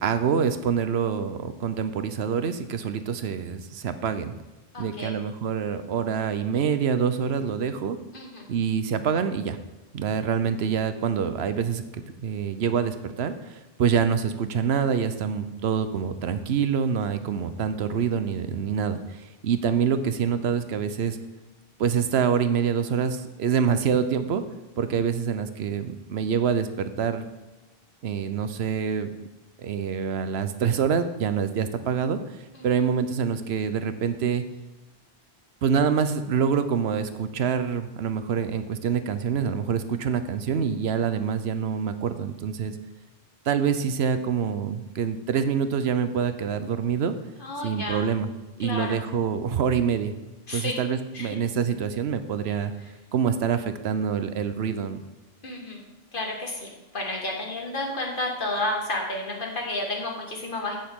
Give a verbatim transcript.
hago es ponerlo con temporizadores y que solitos se, se apaguen. De que a lo Okey. mejor hora y media, dos horas lo dejo Ujú. y se apagan y ya. Da- Realmente ya cuando hay veces que eh, llego a despertar, pues ya no se escucha nada, ya está mu- todo como tranquilo, no hay como tanto ruido ni, ni nada. Y también lo que sí he notado es que a veces, pues esta hora y media, dos horas es demasiado tiempo, porque hay veces en las que me llego a despertar, eh, no sé, eh, a las tres horas, ya no es, ya está apagado, pero hay momentos en los que de repente, pues nada más logro como escuchar, a lo mejor en en cuestión de canciones, a lo mejor escucho una canción y ya la demás ya no me acuerdo. Entonces, tal vez sí sea como que en tres minutos ya me pueda quedar dormido Oh, sin ya, problema y lo claro. dejo hora y media. Entonces, tal vez Sí. en esta situación me podría como estar afectando el, el ruido, ¿no? Ujú, claro que sí. Bueno, ya teniendo en cuenta todo, o sea, teniendo en cuenta que ya tengo muchísimo más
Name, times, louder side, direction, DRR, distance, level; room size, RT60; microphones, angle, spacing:
voice 1, 0.0-4.3 4.8-8.0 8.5-9.6 9.9-21.2 21.8-24.4 24.8-27.3 28.0-29.1 29.6-32.2 32.6-34.4 35.6-42.8 43.5-47.1 47.6-48.3 48.6-50.1 50.5-52.7 53.1-55.0, right 7 dB, 85° right, 10 dB, 1.0 m, -26 dB
voice 2, 4.7-5.1 8.1-8.5 32.5-32.8 47.4-48.0 48.6-49.0 50.5-50.7 51.1-51.4 55.4-55.8 56.1-60.8, left 2 dB, 55° left, 0 dB, 2.0 m, -31 dB
10.0 x 8.9 x 3.7 m, 1.1 s
omnidirectional pair, 1.1 m